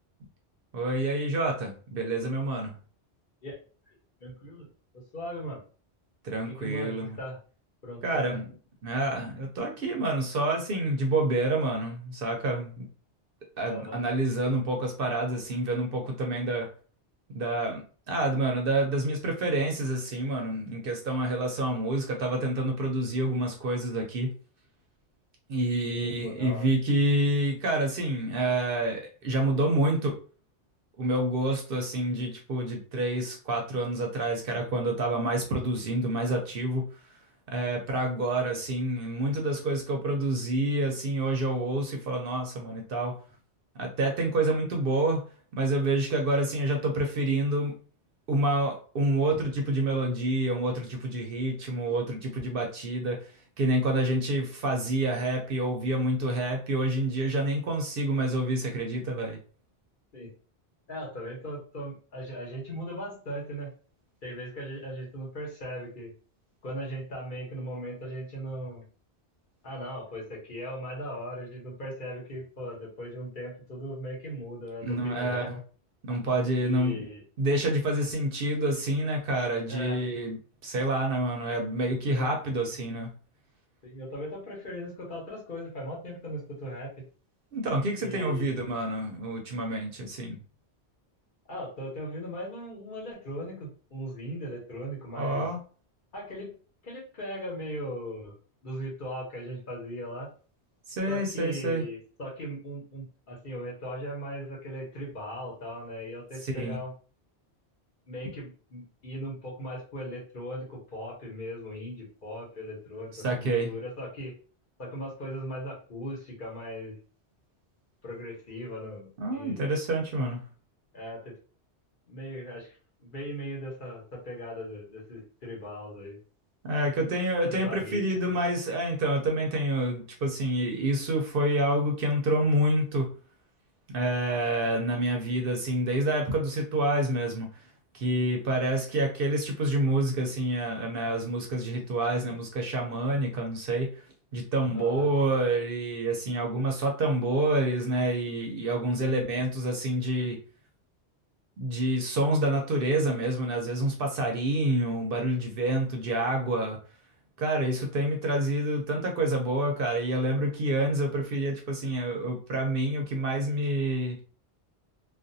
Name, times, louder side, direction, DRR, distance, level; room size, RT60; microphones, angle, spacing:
voice 1, 0.7-2.8 6.2-7.2 8.0-8.5 8.8-12.9 13.6-16.7 17.3-17.8 18.1-24.3 25.5-30.2 31.0-37.2 37.5-43.2 43.8-45.2 45.5-47.7 48.3-59.4 74.8-75.6 76.1-77.1 77.4-80.4 80.6-83.1 87.5-90.4 95.1-95.6 100.9-101.8 106.4-106.8 113.1-113.7 119.2-120.4 126.6-133.1 133.9-137.7 137.9-150.4 151.6-156.8 157.4-164.2, right 1 dB, 60° right, 1 dB, 0.7 m, -28 dB
voice 2, 3.9-4.7 4.9-5.6 6.4-7.4 7.8-8.4 13.7-14.0 25.9-26.7 60.1-60.3 60.9-63.7 64.2-66.1 66.6-68.8 69.6-75.6 76.6-77.2 79.7-80.0 82.1-82.3 83.8-86.9 88.0-88.6 91.5-95.5 96.1-96.5 96.8-98.3 98.6-100.3 101.1-106.9 108.1-114.3 114.8-117.0 118.0-119.7 120.9-121.3 122.1-126.2 127.5-128.0 144.7-145.1 149.0-149.2, equal, 50° left, -3 dB, 1.0 m, -38 dB
2.4 x 2.2 x 2.6 m, 0.39 s
omnidirectional pair, 1.1 m